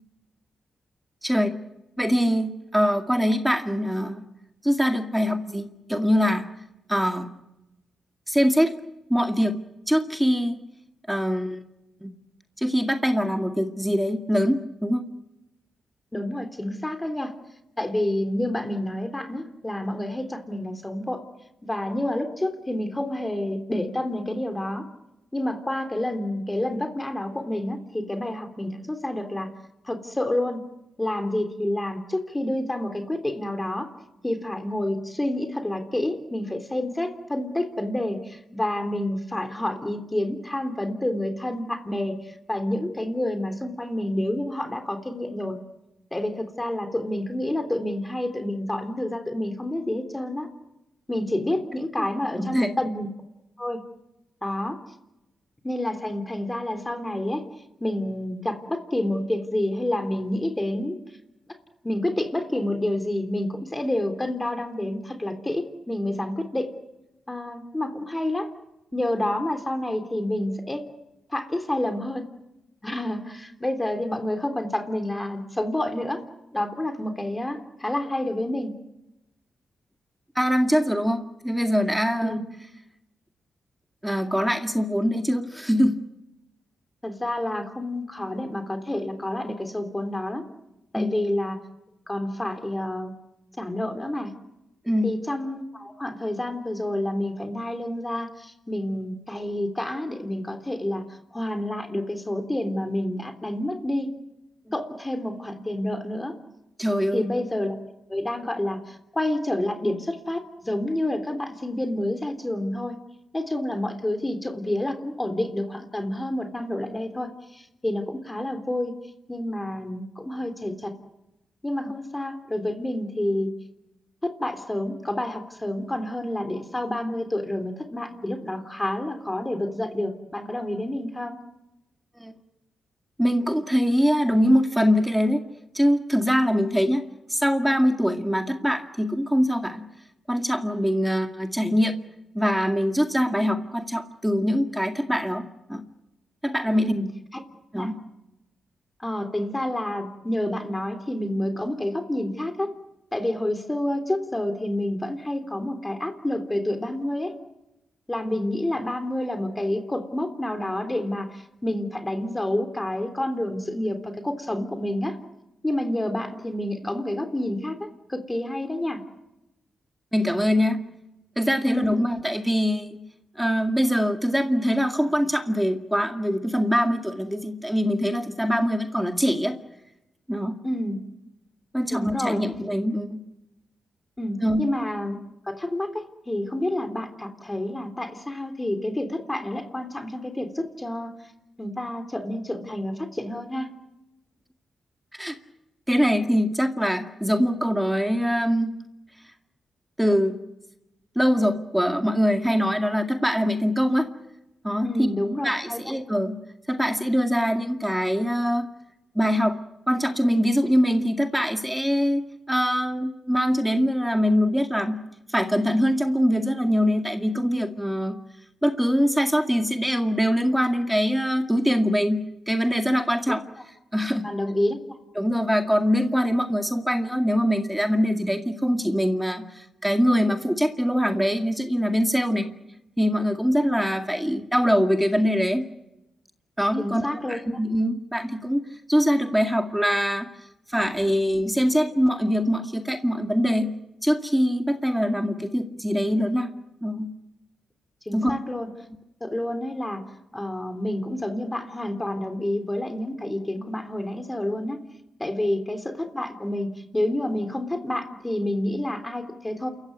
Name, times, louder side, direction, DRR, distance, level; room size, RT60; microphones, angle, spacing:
voice 1, 1.2-1.6 2.0-4.2 4.6-6.5 6.9-7.3 8.3-8.7 9.1-9.5 9.9-10.6 11.1-11.6 12.0-12.1 12.6-15.0 52.0-52.1 52.4-52.8 80.4-82.4 84.0-85.9 90.9-91.2 94.9-95.2 106.8-107.2 132.2-132.3 133.2-135.4 135.7-137.0 137.3-139.9 140.3-142.0 142.3-145.8 146.4-146.9 147.7-148.0 170.1-170.8 171.4-173.0 173.4-179.6 180.3-180.6 181.7-183.2 184.4-184.6 195.1-195.4 195.9-198.7 200.0-200.4 201.2-204.1 204.6-205.1 205.4-206.4 206.7-208.7 209.2-209.6 209.9-215.0 215.3-218.2 218.6-223.4 223.9-224.2 225.2-232.5 233.0-235.6 236.6-238.6 238.9-240.3 240.7-243.7 244.0-246.5 246.8-247.1 248.1-248.4, equal, 5° right, 6 dB, 2.1 m, -23 dB
voice 2, 16.1-17.3 17.8-21.2 21.6-24.9 25.3-29.5 29.9-30.6 31.0-33.9 34.2-45.6 46.1-50.5 51.1-53.1 53.6-53.8 54.4-54.8 55.6-57.5 57.8-61.0 61.8-66.7 67.3-68.5 68.9-70.8 71.3-72.3 72.8-76.2 76.5-78.7 82.2-82.4 87.0-90.4 90.9-91.6 92.1-93.1 93.6-94.3 95.0-101.0 101.3-104.1 104.7-106.3 107.1-107.8 108.1-113.0 113.3-119.0 119.3-120.9 121.6-123.5 124.2-131.4 146.7-147.1 147.3-147.4 147.8-147.9 149.0-152.7 153.1-157.3 158.1-165.2 165.6-169.0 171.7-172.0 180.6-181.0 181.9-182.4 184.2-185.2 185.5-191.1 191.6-193.7 204.8-205.8 224.2-224.8 236.8-237.4 248.1-248.7 249.2-250.0 250.3-254.8 255.2-259.7, left 1 dB, 20° left, 6 dB, 3.3 m, -28 dB
28.0 x 15.0 x 9.5 m, 0.92 s
cardioid pair, 55°, 0 cm